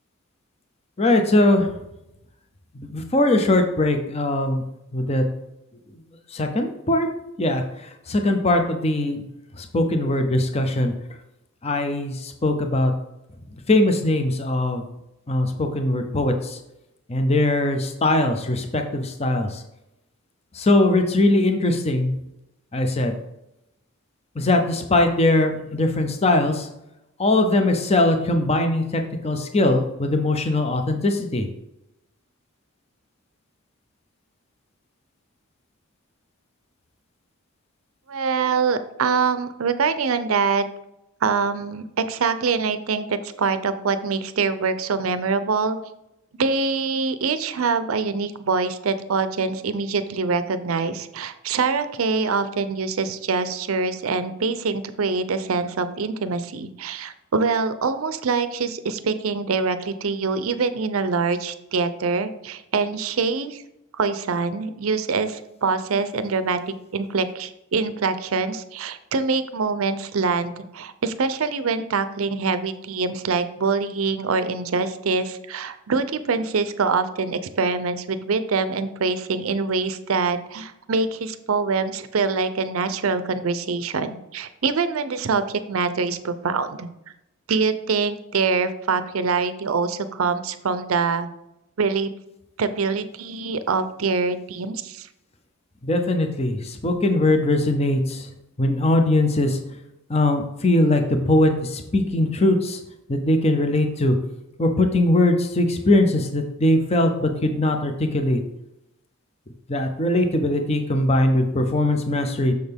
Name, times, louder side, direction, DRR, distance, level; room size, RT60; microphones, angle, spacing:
voice 1, 1.0-1.7 2.8-4.6 4.9-5.2 6.3-7.1 7.4-7.6 8.1-9.2 9.6-10.9 11.6-12.9 13.7-14.8 15.3-16.6 17.1-19.6 20.5-22.1 22.7-23.2 24.4-26.7 27.2-31.5 95.8-98.3 98.6-99.6 100.1-102.8 103.1-104.2 104.6-108.4 109.7-112.5, left 1 dB, 30° left, 5 dB, 0.7 m, -21 dB
voice 2, 38.1-40.6 41.2-45.8 46.4-63.6 63.9-86.9 87.5-91.3 91.8-92.1 92.6-95.1, right 4 dB, 75° right, 12 dB, 0.6 m, -24 dB
6.6 x 6.3 x 3.5 m, 0.87 s
head